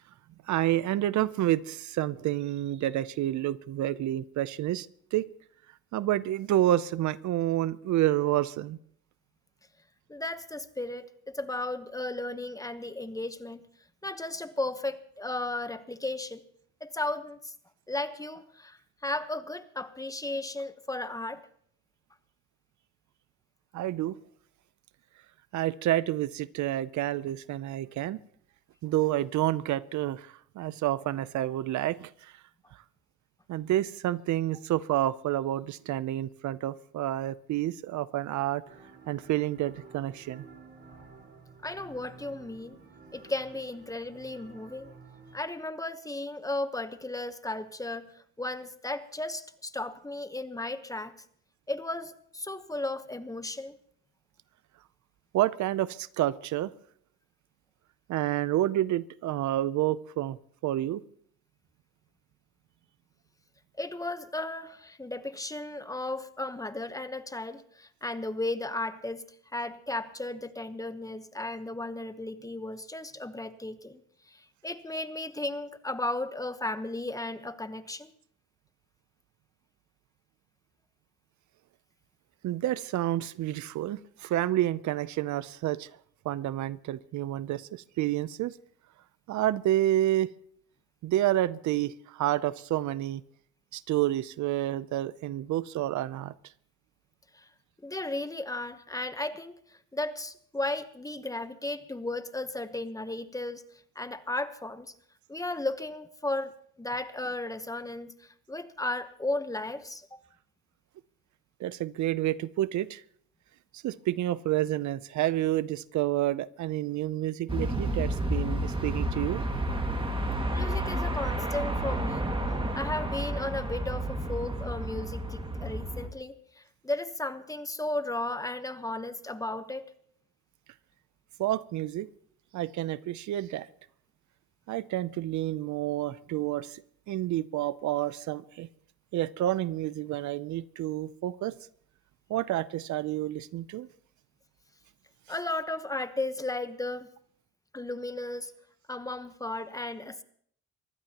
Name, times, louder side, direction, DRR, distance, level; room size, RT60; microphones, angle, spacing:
voice 1, 0.5-5.3 5.9-8.8 23.7-24.2 25.5-28.2 28.8-32.3 33.5-38.6 39.1-40.4 55.3-56.7 58.1-60.4 60.6-61.0 82.4-85.9 86.2-88.5 89.3-90.3 91.0-93.2 93.7-96.3 111.6-113.0 113.7-119.4 131.4-132.1 132.5-133.7 134.7-136.8 137.1-138.7 139.1-141.5 142.3-143.9, right 14 dB, 70° right, 18 dB, 0.6 m, -29 dB
voice 2, 10.1-13.6 14.0-16.4 16.8-17.5 17.9-21.5 41.6-42.8 43.1-44.9 45.3-51.1 51.7-53.7 63.8-69.2 69.5-74.0 74.3-78.1 97.3-97.5 97.8-103.6 103.9-104.9 105.3-110.2 120.5-122.3 122.7-129.8 145.3-147.1 147.7-148.5 148.9-150.2, left 2 dB, 10° left, 11 dB, 1.0 m, -35 dB
sound 1, 38.7-45.4, right 4 dB, 40° right, 4.6 m, -52 dB
sound 2, 117.5-126.1, right 1 dB, 15° right, 2.0 m, -31 dB
23.0 x 15.5 x 2.9 m, 0.63 s
cardioid pair, 90°, 30 cm